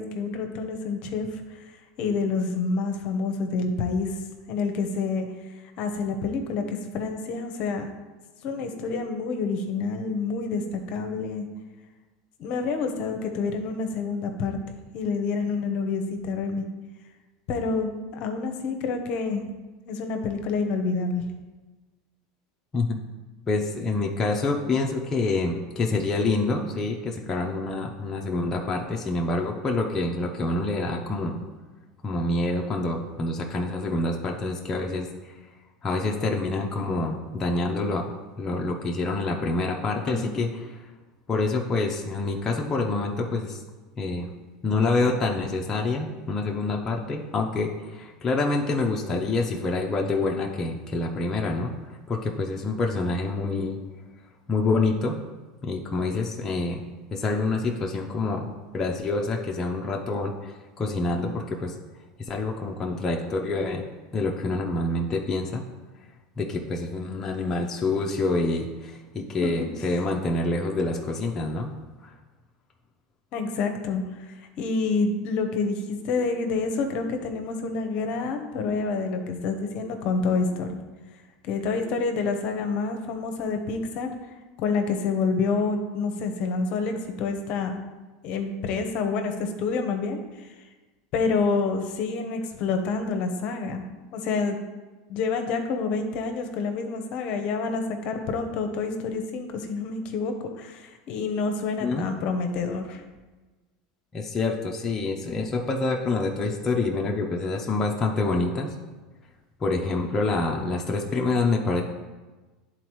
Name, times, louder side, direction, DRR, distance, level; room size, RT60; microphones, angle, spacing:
voice 1, 0.0-1.6 2.0-4.1 4.5-5.3 5.8-7.9 8.4-11.5 12.4-14.6 14.9-16.6 17.5-19.4 19.9-21.3 40.1-40.4 69.4-69.5 73.3-80.8 81.4-84.1 84.6-87.8 88.2-90.5 91.1-93.8 94.1-94.6 95.1-103.0, left 4 dB, 50° left, 5 dB, 0.8 m, -28 dB
voice 2, 23.5-31.4 32.0-35.4 35.8-38.1 38.4-40.5 41.3-43.6 44.0-44.3 44.6-51.7 52.1-53.8 54.5-55.2 55.6-56.8 57.1-58.5 58.7-61.7 62.2-63.8 64.1-65.6 66.4-71.7 72.0-72.1 101.8-102.1 104.1-108.7 109.6-111.8, left 3 dB, 20° left, 0 dB, 0.6 m, -27 dB
10.0 x 4.0 x 3.1 m, 1.2 s
supercardioid pair, 125°, 2 cm